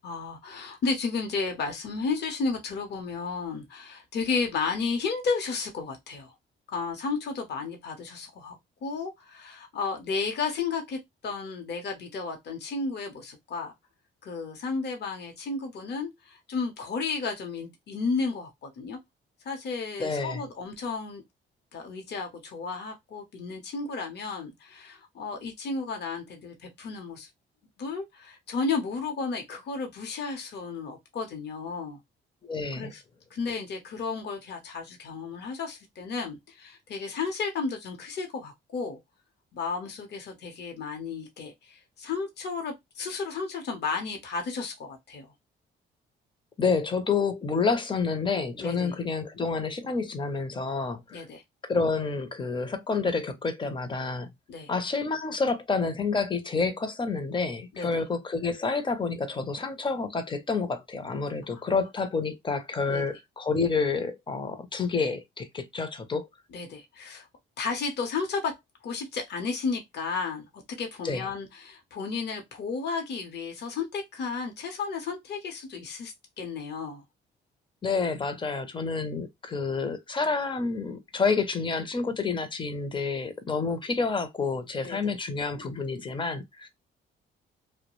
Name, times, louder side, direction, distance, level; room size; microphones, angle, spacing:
voice 1, 0.0-6.3 6.7-13.7 14.2-19.0 19.4-21.2 21.7-27.3 27.8-32.0 32.7-33.0 33.3-39.0 39.5-45.2 48.6-49.0 51.1-51.4 54.5-54.7 57.7-58.0 61.5-61.6 62.9-63.2 66.5-67.3 67.6-68.5 68.8-77.0 84.8-85.1, left 4 dB, 55° left, 0.8 m, -33 dB
voice 2, 20.0-20.4 32.4-32.9 46.6-51.3 51.6-54.3 54.7-66.3 71.0-71.3 77.8-86.7, left 4 dB, 25° left, 0.6 m, -29 dB
2.3 x 2.1 x 3.0 m
cardioid pair, 90°, 20 cm